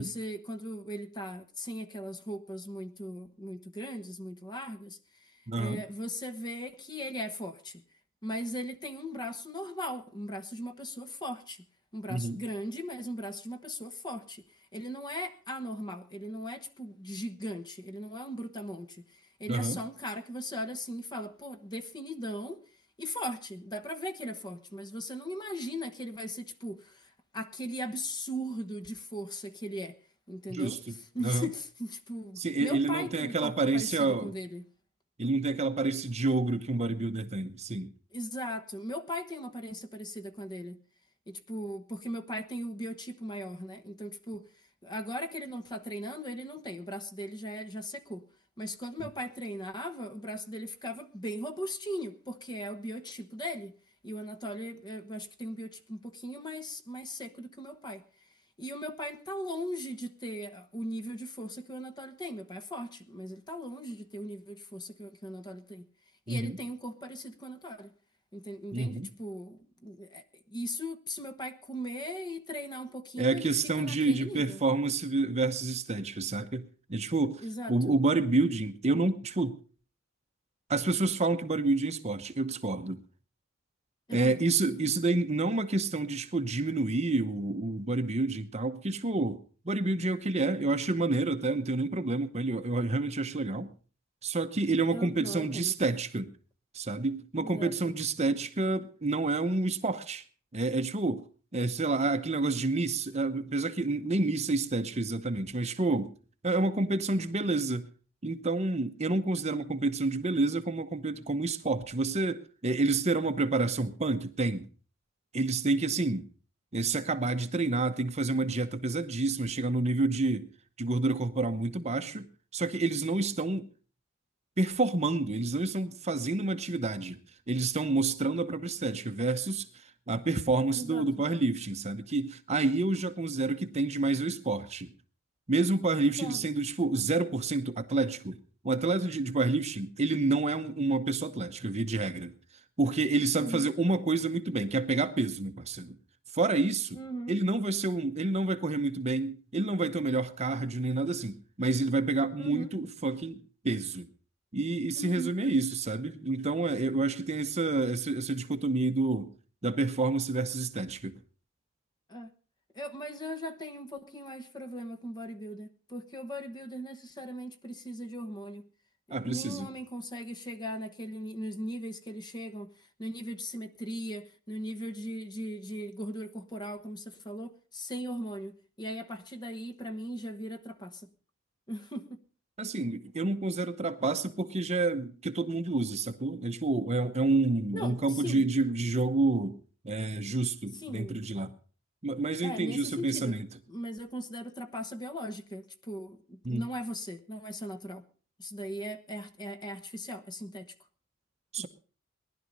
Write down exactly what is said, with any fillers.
Você, quando ele tá sem aquelas roupas muito, muito grandes, muito largas, Aham. é, você vê que ele é forte. Mas ele tem um braço normal, um braço de uma pessoa forte. Um braço Uhum. grande, mas um braço de uma pessoa forte. Ele não é anormal, ele não é tipo gigante, ele não é um brutamonte. Ele é só Aham. um cara que você olha assim e fala, pô, definidão e forte. Dá pra ver que ele é forte, mas você não imagina que ele vai ser tipo aquele absurdo de força que ele é, entendeu? Justo. Aham. Tipo, Sim, e- meu ele não pai tem tem um aquela corpo aparência. parecido com o dele. Ele não tem aquela aparência de ogro que um bodybuilder tem. Sim. Exato. Meu pai tem uma aparência parecida com a dele. E, tipo, porque meu pai tem o biotipo maior, né? Então, tipo, agora que ele não tá treinando, ele não tem. O braço dele já, é- já secou. Mas quando meu pai treinava, o braço dele ficava bem robustinho, porque é o biotipo dele. E o Anatoly, eu acho que tem um biotipo um pouquinho mais, mais seco do que o meu pai. E o meu pai tá longe de ter o nível de força que o Anatoly tem. Meu pai é forte, mas ele tá longe de ter o nível de força que o, que o Anatoly tem. E ele Uhum. tem um corpo parecido com o Anatoly. Enten- Entende? Uhum. Tipo, é- isso, se meu pai comer e treinar um É pouquinho, a ele fica questão de, de naquele nível. performance versus estética, saca? É tipo, o, o Exato. bodybuilding, eu não, tipo, as pessoas falam que bodybuilding é esporte, eu discordo. É, Aham. isso, isso daí não é uma questão de, tipo, diminuir o, o bodybuilding e tal, porque, tipo, bodybuilding é o que ele é, eu acho maneiro até, não tenho nenhum problema com ele, eu, eu realmente acho legal. Só que ele é uma Eu, eu competição de entendo. estética, sabe? Uma competição Exato. de estética não é um esporte. É, é tipo, é, sei lá, aquele negócio de Miss, é, apesar que nem Miss é estética exatamente, mas, tipo, é é uma competição de beleza. Então, eu não considero uma competição de beleza como uma competi como um esporte. Você é, eles terão uma preparação punk? Tem. Eles têm que, assim, é, se acabar de treinar, tem que fazer uma dieta pesadíssima, chegar no nível de, de gordura corporal muito baixo. Só que eles não estão performando, eles não estão fazendo uma atividade. Eles estão mostrando a própria estética versus a performance do, do Exato. powerlifting, sabe? Que aí eu já considero que tende mais ao esporte. Mesmo o powerlifting ele Concordo. sendo, tipo, zero por cento atlético, um atleta de, de powerlifting, ele não é um- uma pessoa atlética, via de regra. Porque ele sabe fazer Uhum. uma coisa muito bem, que é pegar peso, meu parceiro. Fora isso, ele Uhum. não vai ser um, ele não vai correr muito bem, ele não vai ter o melhor cardio, nem nada assim. Mas ele vai pegar Uhum. muito fucking peso. E, e se Uhum. resume a isso, sabe? Então, é, eu acho que tem essa, essa, essa dicotomia aí do, da performance versus estética. É. Eu, mas eu já tenho um pouquinho mais de problema com bodybuilder, porque o bodybuilder necessariamente precisa de hormônio. Ah, Nenhum precisa. homem consegue chegar naquele, ni- nos níveis que eles chegam, no nível de simetria, no nível de, de, de gordura corporal, como você falou, sem hormônio. E aí, a partir daí, pra mim, já vira trapaça. Assim, eu não considero trapaça porque já é, que todo mundo usa, sacou? É tipo, é, é um, é um Não, campo de, sim, de, de jogo é, justo dentro sim. de lá. Ma- Mas eu É, entendi o nesse seu sentido. pensamento. Mas eu considero trapaça biológica. Tipo, não Hum. é você, não é seu natural. Isso daí é, é, ar- é, é artificial, é sintético.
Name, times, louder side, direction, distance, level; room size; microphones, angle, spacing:
voice 1, 0.0-7.8 8.2-11.6 11.9-14.4 14.7-22.6 23.0-30.0 30.3-30.8 31.1-34.6 38.1-40.8 41.3-44.5 44.8-48.2 48.6-53.7 54.0-58.0 58.6-65.8 66.3-67.9 68.3-74.6 77.4-77.9 84.1-84.4 84.8-84.9 94.9-95.8 97.4-97.9 130.7-131.0 136.2-136.4 143.4-143.7 146.9-147.3 152.4-152.7 155.0-155.4 162.1-162.3 162.7-168.7 169.1-172.7 173.0-181.1 181.7-182.2 187.7-188.5 190.8-191.2 192.4-193.4 193.7-198.0 198.4-200.7 201.6-201.7, equal, 20° left, 1.1 m, -38 dB
voice 2, 5.5-5.8 12.1-12.4 19.5-19.8 30.5-31.5 32.4-34.3 35.2-37.9 66.3-66.6 68.7-69.1 73.2-79.6 80.7-83.0 84.1-93.7 94.2-96.3 96.7-100.2 100.5-101.2 101.5-106.1 106.4-107.9 108.2-114.7 115.3-116.3 116.7-120.5 120.8-122.3 122.5-123.7 124.6-127.2 127.5-129.7 130.1-134.9 135.5-138.4 138.6-142.3 142.8-146.0 146.3-147.0 147.3-153.4 153.6-154.1 154.5-159.3 159.6-161.1 169.1-169.7 182.6-189.6 189.8-191.5 192.0-193.5 196.4-196.7 201.5-201.7, right 3 dB, 35° right, 0.9 m, -29 dB
19.0 x 11.5 x 5.4 m
head